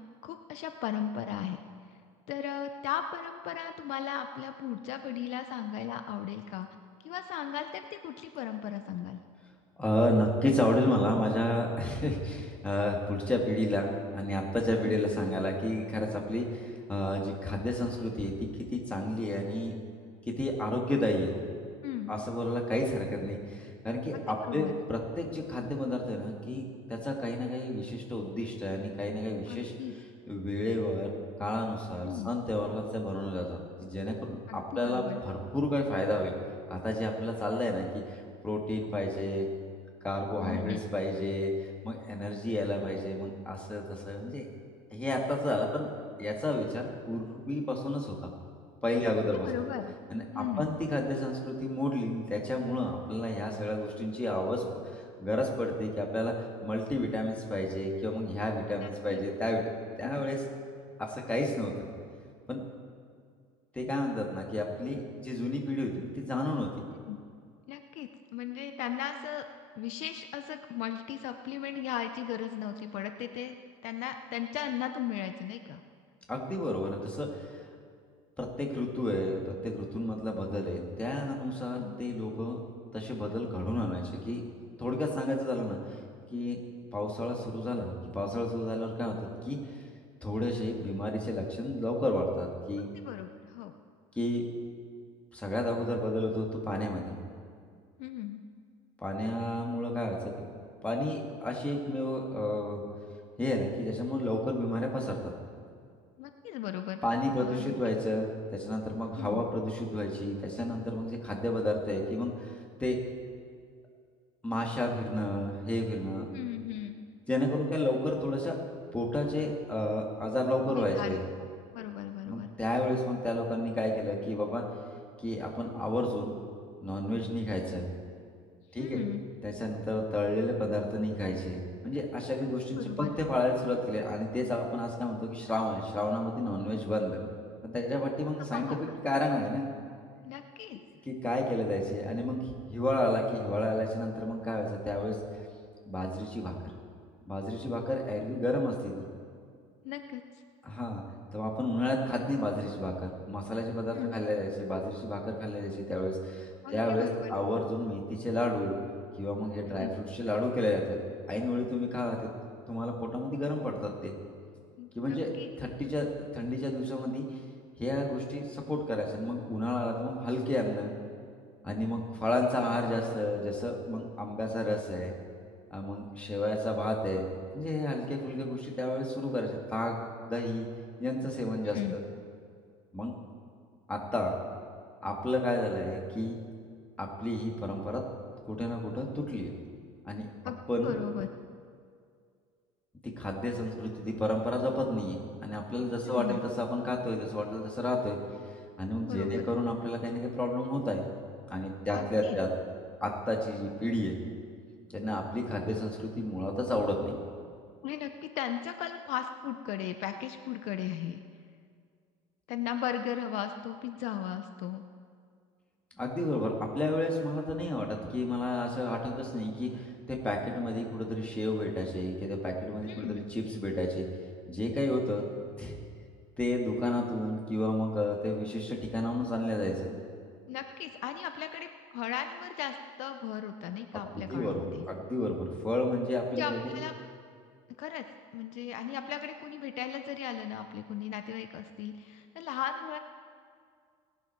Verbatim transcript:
खूप अशा परंपरा आहेत. तर अ, त्या परंपरा तुम्हाला आपल्या पुढच्या पिढीला सांगायला आवडेल का? किंवा सांगाल तर ती कुठली परंपरा सांगाल? अ, नक्कीच आवडेल मला माझ्या अ, पुढच्या पिढीला आणि आत्ताच्या पिढीला सांगायला, की खरंच आपली अ, जी खाद्यसंस्कृती आहे ती किती चांगली आहे आणि किती आरोग्यदायी आहे. हं. असं बोलायला काहीच हरकत नाही. कारण की अगदी आपले बरोबर. प्रत्येक जे खाद्यपदार्थ आहे ना, की त्याचा काही ना काही विशिष्ट उद्दिष्ट आहे आणि काही ना काही विशेष अगदीच. वेळेवर, काळानुसार, हं. सण त्योहाराला ते बनवले जातात, की जेणेकरून अगदी आपल्याला बरोबर. भरपूर काही फायदा होईल. आता जे आपल्याला चाललंय ना, की प्रोटीन पाहिजे, हं. कार्बोहायड्रेट्स पाहिजे, मग एनर्जी यायला पाहिजे, मग असं-तसं म्हणजे हे आत्ताचं झालं, पण याचा विचार पूर्वीपासूनच होता, पहिले अगदी अगोदरपासून बरोबर. आणि हं. आपण ती खाद्यसंस्कृती मोडली आणि त्याच्यामुळं आपल्याला ह्या सगळ्या गोष्टींची आवाज गरज पडते, की आपल्याला मल्टीव्हिटॅमिन्स पाहिजे किंवा मग ह्या व्हिटॅमिन्स नक्कीच. पाहिजे, त्या व्हिटॅ त्यावेळेस असं काहीच नव्हतं. पण ते काय म्हणतात ना, की आपली जी जुनी पिढी होती ना, ती जाणून होती. हं. नक्कीच. म्हणजे त्यांना असं विशेष असं मल्टी सप्लिमेंट घ्यायची गरज नव्हती पडत. ते ते त्यांना त्यांच्या अन्नातून मिळायचं नाही का? अगदी बरोबर. जसं प्रत्येक ऋतू आहे, प्रत्येक ऋतूंमधला बदल आहे. त्यानुसार हं. ते लोकं तसे बदल घडवून आणायचे, की थोडक्यात सांगायचं झालं ना, की पावसाळा सुरू झाला, की पावसाळा सुरू झाल्यावर काय होतात, की थोडेसे बिमारीचे लक्षण लवकर वाढतात, की अगदी बरोबर. हो. की सगळ्यात अगोदर बदल होतो तो पाण्यामध्ये. हं. पाण्यामुळं काय व्हायचं, की पाणी अशी एकमेव अ, हे आहे ना, की ज्याच्यामुळे लवकर बिमाऱ्या पसरतात. नक्कीच बरोबर. पाणी अ, प्रदूषित जसे व्हायचं, त्याच्यानंतर मग हं. हवा प्रदूषित व्हायची, त्याच्यानंतर मग जे खाद्यपदार्थ आहे, की मग ते माशा फिरणं, हे फिरणं, हं, हं. जेणेकरून काय लवकर थोडंसं पोटाचे अ, आजार लवकर विकार. व्हायचे. बरोबर, मग बरोबर. त्यावेळेस मग त्या लोकांनी काय केलं, की बाबा, की आपण आवर्जून नॉन-व्हेज नाही खायचं. ठीक आहे. हं. त्याच्यानंतर तळलेले पदार्थ नाही खायचे. म्हणजे अशा काही अगदी गोष्टींचे बरोबर. पथ्य पाळायला सुरुवात केली आणि तेच आपण आज काय म्हणतो, की श्रावण आहे. श्रावणामध्ये नॉन बंद. पण त्याच्या पाठीमागे सायंटिफिक कारण आहे ना, नक्कीच. की काय केलं जायचे आणि मग हिवाळा आला, की हिवाळा आल्याच्या नंतर मग काय व्हायचं त्यावेळेस बाजरीची भाकर. बाजरीची भाकर एरवी गरम असते ती. नक्कीच. हां, तर मग आपण उन्हाळ्यात खात नाही बाजरीची भाकर. मसाल्याचे पदार्थ हं. खाल्ले जायचे, बाजरीची भाकर खाल्ली जायची त्यावेळेस. अगदी त्यावेळेस बरोबर. आवर्जून मेथीचे लाडू किंवा मग हे हं. ड्रायफ्रुट्सचे लाडू केले जातात. ऐनवेळी तुम्ही खा, ते तुम्हाला पोटामध्ये गरम पडतात ते, की म्हणजे नक्कीच. थट्टीच्या थंडीच्या दिवसामध्ये ह्या गोष्टी सपोर्ट करायच्या आणि मग उन्हाळा आला तर मग हलके अन्न आणि मग फळांचा आहार जास्त, जसं मग आंब्याचा रस आहे, अ, मग शेवयाचा भात आहे. म्हणजे हे हलक्या-फुलक्या गोष्टी त्यावेळेस सुरू करायच्या. ताक, दही यांचं सेवन हं. जास्त. मग आता आपलं काय झालंय, की आपली ही परंपरा कुठे ना कुठं तुटली आहे आणि अगदी आपण बरोबर. ती खाद्य संस्कृती, ती परंपरा जपत नाहीये आणि आपल्याला जसं हं. वाटेल तसं आपण खातोय, जसं वाटेल तसं राहतोय आणि मग बरोबर. जेणेकरून आपल्याला काही ना काही प्रॉब्लेम होत आहेत आणि त्यातल्या अगदीच. त्यात आत्ताची जी पिढी आहे, त्यांना आपली खाद्यसंस्कृती मुळातच आवडत नाही. आणि नक्की त्यांचा कल फास्ट फूडकडे, पॅकेज फूडकडे आहे. त्यांना बर्गर हवा असतो, पिझ्झा हवा असतो. अगदी बरोबर. आपल्या वेळेस मला तर नाही वाटत, की मला असं आठवतच नाही, की ते पॅकेटमध्ये कुठेतरी शेव भेटायचे किंवा त्या पॅकेटमध्ये हं. कुठेतरी चिप्स भेटायचे. जे काही होतं ते ते दुकानातून किंवा मग अ, ते विशिष्ट ठिकाणाहूनच आणलं जायचं. नक्कीच आणि आपल्याकडे फळांवर जास्त भर होता नाही का आपल्या अगदी बरोबर, काळामध्ये. अगदी बरोबर. फळ म्हणजे म्हणजे आपल्यासाठी आपल्याला खरंच म्हणजे आणि आपल्याकडे कोणी भेटायला जरी आलं ना, आपले कोणी नातेवाईक असतील, तर लहान मुलांना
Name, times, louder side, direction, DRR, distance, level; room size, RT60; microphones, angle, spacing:
voice 1, 0.2-1.6 2.3-6.7 7.0-9.2 14.8-15.1 21.8-22.2 24.1-24.8 29.5-29.9 32.0-32.4 34.5-35.2 40.4-40.8 49.0-49.9 50.3-50.7 58.7-59.2 66.9-67.2 67.7-69.4 69.7-73.6 73.8-75.8 81.7-82.0 93.0-93.7 98.0-98.4 106.2-107.0 107.4-107.7 109.1-109.4 116.3-117.0 120.7-121.2 121.7-122.5 128.7-129.2 132.5-133.2 138.4-138.8 140.2-140.8 149.8-150.4 153.9-154.1 156.6-157.3 159.6-159.9 164.8-165.5 172.6-172.8 181.6-182.0 190.4-191.3 196.0-196.4 199.1-199.4 201.9-202.4 207.8-211.2 212.5-214.8 222.8-223.2 230.5-234.9 236.3-236.9 237.8-238.1 238.3-243.0, left 11 dB, 65° left, 8 dB, 0.7 m, -37 dB
voice 2, 9.8-19.7 20.3-21.4 22.1-26.6 26.9-29.7 30.3-31.1 31.4-36.3 36.7-39.5 40.0-41.5 41.8-44.5 44.9-45.9 46.2-48.2 48.8-49.5 50.1-59.7 60.0-60.4 61.1-61.7 62.5-62.6 63.7-66.7 76.3-77.5 78.4-82.6 82.9-84.4 84.8-86.0 86.3-86.6 86.9-89.2 89.4-89.6 90.2-92.9 94.2-94.4 95.3-97.1 99.0-100.5 100.8-102.8 103.4-105.3 107.0-113.0 114.4-116.3 117.3-118.6 118.9-121.2 122.3-124.6 125.2-126.3 126.8-127.9 128.7-129.0 129.4-137.2 137.6-138.7 139.0-139.7 141.1-145.2 145.8-146.6 147.3-149.0 150.6-151.0 151.3-158.8 159.2-161.0 161.3-162.3 162.7-164.1 165.0-165.3 165.6-167.4 167.8-170.9 171.6-175.1 175.7-177.2 177.5-180.0 180.3-180.7 181.0-182.0 182.9-183.2 183.9-184.3 185.0-186.4 187.0-188.0 188.4-189.5 190.0-190.3 190.7-191.0 193.2-198.2 198.8-201.0 201.5-202.5 203.0-204.2 204.9-207.2 216.0-224.0 224.5-225.2 225.6-225.7 226.4-229.9 233.9-236.7, left 1 dB, 10° left, 0 dB, 2.2 m, -31 dB
18.5 x 11.5 x 4.6 m, 2.1 s
cardioid pair, 135°, 13 cm